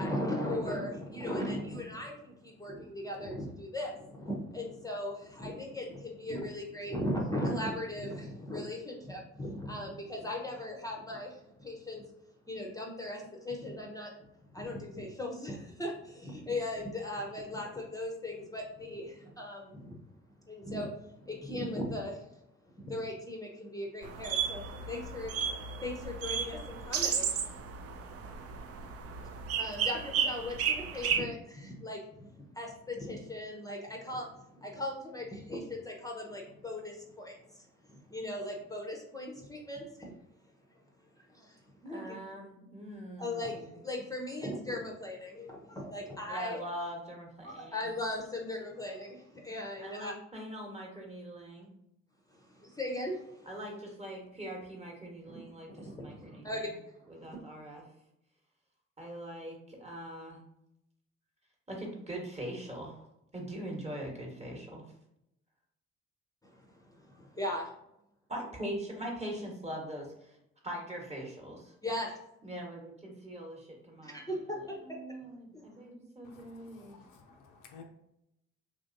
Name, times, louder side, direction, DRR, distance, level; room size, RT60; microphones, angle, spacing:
voice 1, 0.0-12.1 12.5-20.0 20.4-22.4 22.7-25.3 25.8-27.5 29.6-40.2 40.7-40.8 41.2-42.2 43.2-46.6 47.4-50.1 52.3-53.5 55.3-57.4 66.4-67.7 71.8-72.2 74.0-75.0 75.5-75.6, left 1 dB, 10° left, -1 dB, 0.7 m, -38 dB
sound 1, 24.0-31.2, right 7 dB, 45° right, 0.4 m, -33 dB
voice 2, 41.8-43.7 46.3-47.9 49.8-51.7 53.5-56.5 57.1-57.8 59.0-60.4 61.7-63.0 63.3-64.8 68.3-70.4 70.6-71.7 72.4-74.5 74.8-77.0, right 1 dB, 20° right, -2 dB, 1.2 m, -42 dB
voice 3, 76.2-77.8, left 6 dB, 65° left, 4 dB, 0.5 m, -55 dB
3.1 x 2.6 x 2.5 m, 0.80 s
hypercardioid pair, 45°, 34 cm